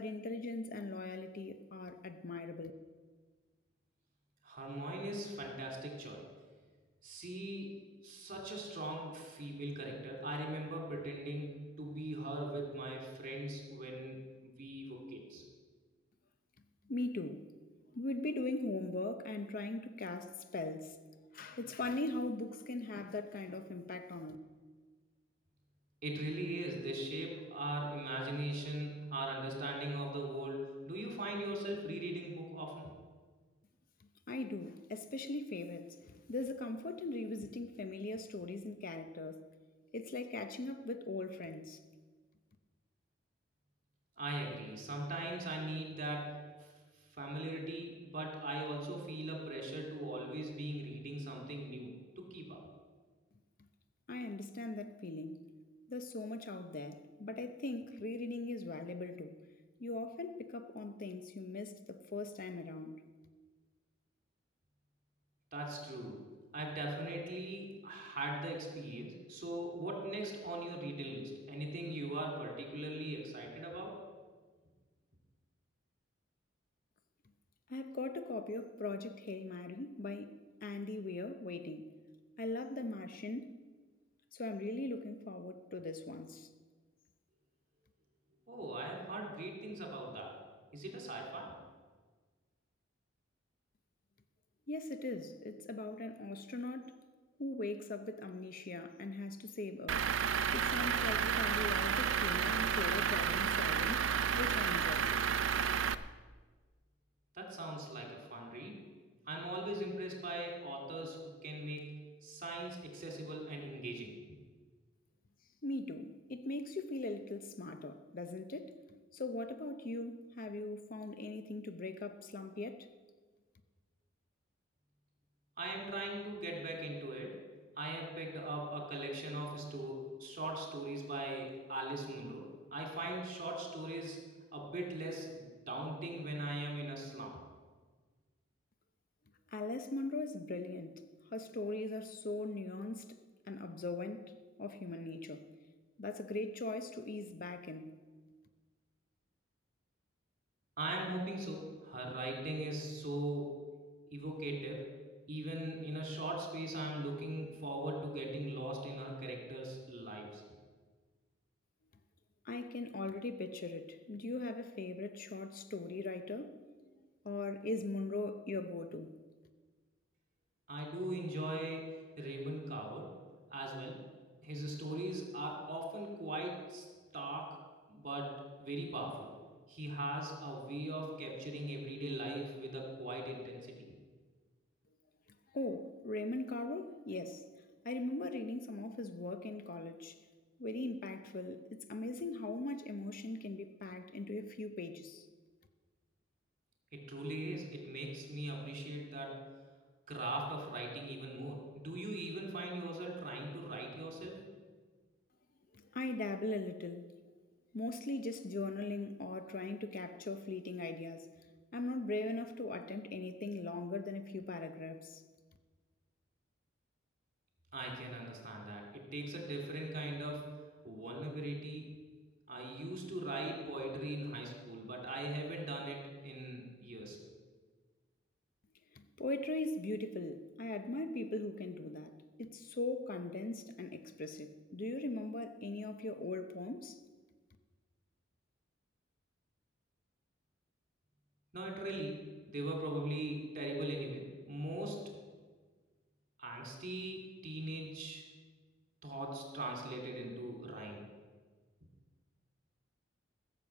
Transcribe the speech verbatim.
Her intelligence and loyalty are admirable. Hermione is fantastic choice. She such a strong female character. I remember pretending to be her with my friends when we were kids. Me too. We would be doing homework and trying to cast spells. It's funny how books can have that kind of impact on us. It really is. They shape our imagination, our understanding of the world. Do you find yourself rereading book often? I do, especially favorites. There's a comfort in revisiting familiar stories and characters. It's like catching up with old friends. I agree. Sometimes I need that familiarity, but I also feel a pressure to always being reading something new to keep up. I understand that feeling. There's so much out there, but I think rereading is valuable too. You often pick up on things you missed the first time around. That's true. I've definitely had the experience. So, what next on your reading list? Anything you are particularly excited about? I have got a copy of Project Hail Mary by Andy Weir waiting. I love The Martian, so I'm really looking forward to this once. Oh, I have heard great things about that. Is it a sci fi? Yes, it is. It's about an astronaut who wakes up with amnesia and has to save Earth. It sounds like it can be a lot of humor and clever problem solving, which I enjoy. That sounds like a fun read. I'm always impressed by authors who can make science accessible and engaging. Me too. It makes you feel a little smarter, doesn't it? So, what about you? Have you found anything to break up slump yet? I am trying to get back into it. I have picked up a collection of sto- short stories by Alice Munro. I find short stories a bit less daunting when I am in a slump. Alice Munro is brilliant. Her stories are so nuanced and observant of human nature. That's a great choice to ease back in. I am hoping so. Her writing is so evocative. Even in a short space, I am looking forward to getting lost in her characters' lives. I can already picture it. Do you have a favorite short story writer? Or is Munro your go to? I do enjoy Raymond Carver as well. His stories are often quite stark but very powerful. He has a way of capturing everyday life with a quiet intensity. Oh, Raymond Carver? Yes. I remember reading some of his work in college. Very impactful. It's amazing how much emotion can be packed into a few pages. It truly is. It makes me appreciate that craft of writing even more. Do you even find yourself trying to write yourself? I dabble a little, mostly just journaling or trying to capture fleeting ideas. I'm not brave enough to attempt anything longer than a few paragraphs. I can understand that. It takes a different kind of vulnerability. I used to write poetry in high school, but I haven't done it in years. Poetry is beautiful. I admire people who can do that. It's so condensed and expressive. Do you remember any of your old poems? Not really. They were probably terrible anyway. Most angsty teenage thoughts translated into rhyme.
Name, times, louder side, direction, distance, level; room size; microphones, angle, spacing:
voice 1, 0.0-2.7 16.9-17.5 17.9-21.0 21.3-24.4 34.3-39.5 39.9-41.8 54.1-55.4 55.9-59.4 59.8-63.1 77.7-81.8 82.4-83.6 84.3-86.5 94.7-96.9 97.4-100.1 100.5-104.0 104.3-105.1 115.6-118.8 119.1-122.9 139.5-143.2 143.5-144.3 144.6-145.5 146.0-148.0 162.4-166.6 167.2-169.1 185.5-187.4 187.8-190.2 190.6-195.3 205.7-207.1 207.7-211.3 211.7-215.2 228.9-237.0, left 2 dB, 45° left, 0.7 m, -40 dB
voice 2, 4.4-6.2 7.0-7.8 8.0-15.4 26.0-32.9 44.2-46.7 47.2-52.6 65.5-66.2 66.5-74.0 88.5-90.4 90.7-91.5 107.3-108.7 109.3-111.9 112.2-114.1 125.6-127.3 127.8-134.2 134.5-137.4 150.8-153.5 154.1-154.9 155.3-160.4 170.7-173.1 173.5-174.0 174.4-176.9 177.1-177.5 177.9-179.3 179.7-183.7 196.9-199.4 200.1-204.4 217.7-220.5 220.8-221.9 222.5-227.2 241.5-242.2 242.5-245.0 246.4-248.2 249.0-251.0, right 1 dB, 45° right, 2.8 m, -41 dB
Truck / Idling, 99.9-105.9, right 7 dB, 80° right, 0.5 m, -32 dB
15.5 x 6.9 x 7.2 m
head